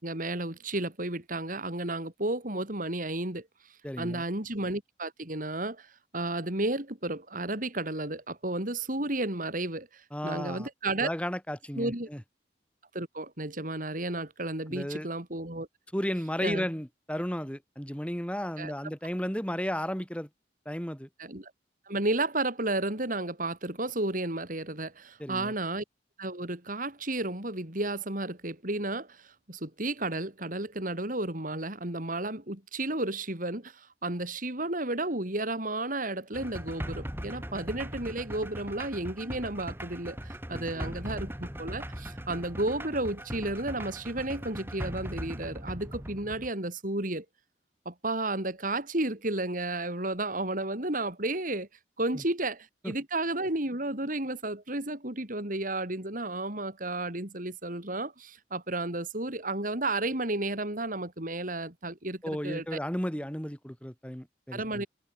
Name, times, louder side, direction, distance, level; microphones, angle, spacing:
voice 1, 0.0-3.5 4.0-11.1 11.7-12.1 12.9-15.7 16.4-16.7 18.6-18.7 21.2-21.5 21.9-25.8 26.2-47.2 47.8-51.7 52.0-62.8 64.5-64.9, right 2 dB, 50° right, 4.5 m, -32 dB
voice 2, 3.8-4.2 10.1-10.7 11.0-12.2 14.7-15.1 15.9-20.3 20.7-21.1 25.2-25.5 40.5-41.1 52.1-52.2 52.8-52.9 62.2-64.9, equal, 5° left, 5.3 m, -34 dB
sound 1, 36.3-46.5, equal, 15° right, 7.5 m, -39 dB
head